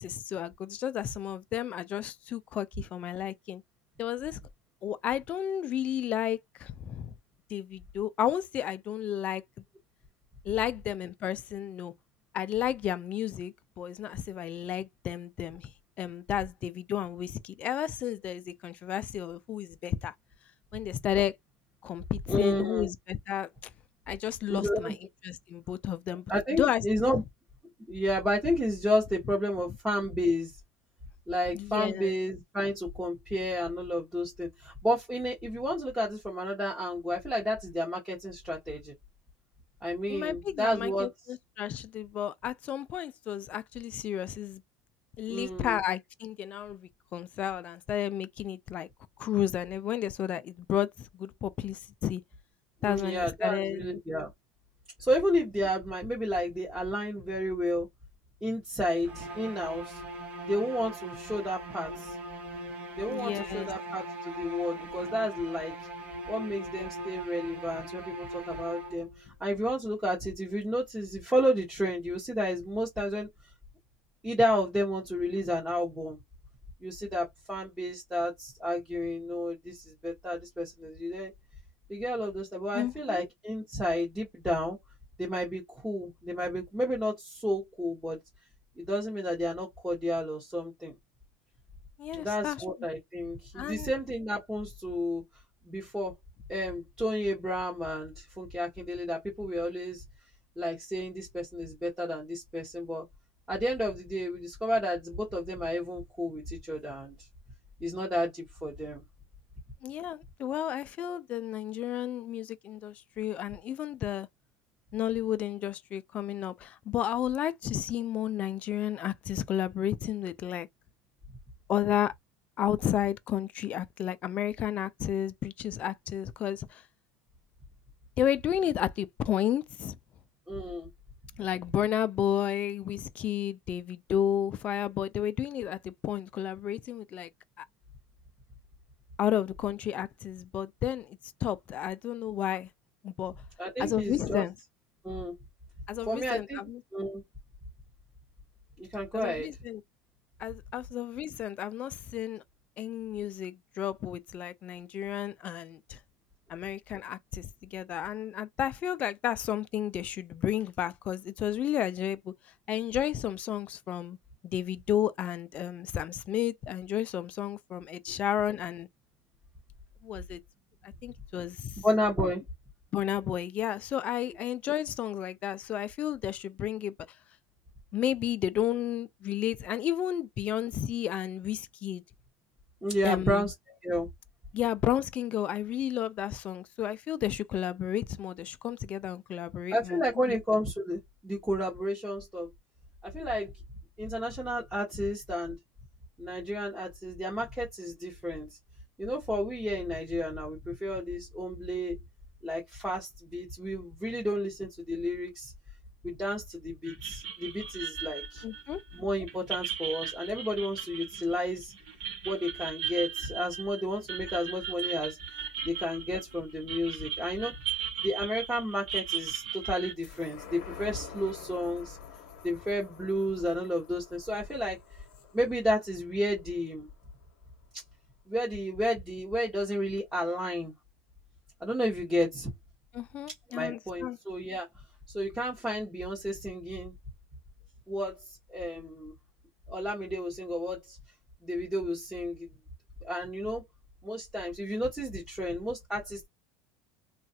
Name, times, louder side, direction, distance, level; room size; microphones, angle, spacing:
voice 1, 0.0-3.6 4.0-4.4 4.8-7.1 7.5-9.4 10.4-11.9 12.3-15.7 16.0-20.1 20.7-21.4 21.8-23.5 24.1-24.9 25.2-26.2 26.6-26.9 31.5-32.1 40.1-44.6 45.2-48.9 49.2-52.2 52.8-54.0 63.1-63.7 82.7-83.3 92.0-92.6 93.5-93.9 109.8-114.3 114.9-120.7 121.7-122.1 122.6-126.8 128.2-130.0 131.4-137.3 137.6-137.7 139.2-142.7 143.0-143.3 143.8-144.5 145.9-146.8 149.1-149.8 150.4-152.4 152.8-156.0 156.5-162.3 162.7-164.2 164.4-168.9 170.0-170.4 170.8-171.8 172.9-176.9 177.9-182.0 183.0-183.5 184.5-190.0 190.3-190.4 208.4-208.8 232.9-234.2, left 11 dB, 35° left, 0.4 m, -32 dB
voice 2, 22.3-22.9 24.5-24.9 26.3-27.2 27.9-30.5 31.3-38.9 39.8-41.1 45.3-45.8 52.8-54.3 55.0-57.9 58.4-60.0 60.5-62.2 62.9-65.7 66.3-73.3 74.2-76.2 76.8-81.3 81.9-84.8 85.2-88.2 88.8-90.9 92.1-95.2 95.6-96.1 96.5-100.0 100.6-103.0 103.5-107.1 107.8-109.0 130.5-130.9 143.6-144.5 145.0-145.3 146.1-146.6 146.9-147.2 148.8-149.5 171.8-172.4 182.8-184.1 189.7-192.5 193.0-193.5 194.0-195.6 196.2-198.6 199.0-202.0 202.4-205.5 206.0-208.4 208.9-211.7 212.2-215.2 215.6-217.5 218.0-222.0 222.4-224.8 225.3-226.9 227.7-227.8 228.3-230.7 231.6-232.5 233.5-234.7 235.1-236.9 237.9-239.1 239.7-241.0 241.4-242.5 243.0-243.6 244.0-246.3, equal, 5° right, 0.9 m, -31 dB
sound 1, 59.0-69.3, right 1 dB, 30° right, 0.7 m, -40 dB
sound 2, 206.9-219.9, right 9 dB, 75° right, 1.2 m, -37 dB
sound 3, 220.0-226.8 227.2-227.3, left 8 dB, 65° left, 0.9 m, -48 dB
3.1 x 2.4 x 2.7 m
supercardioid pair, 140°, 4 cm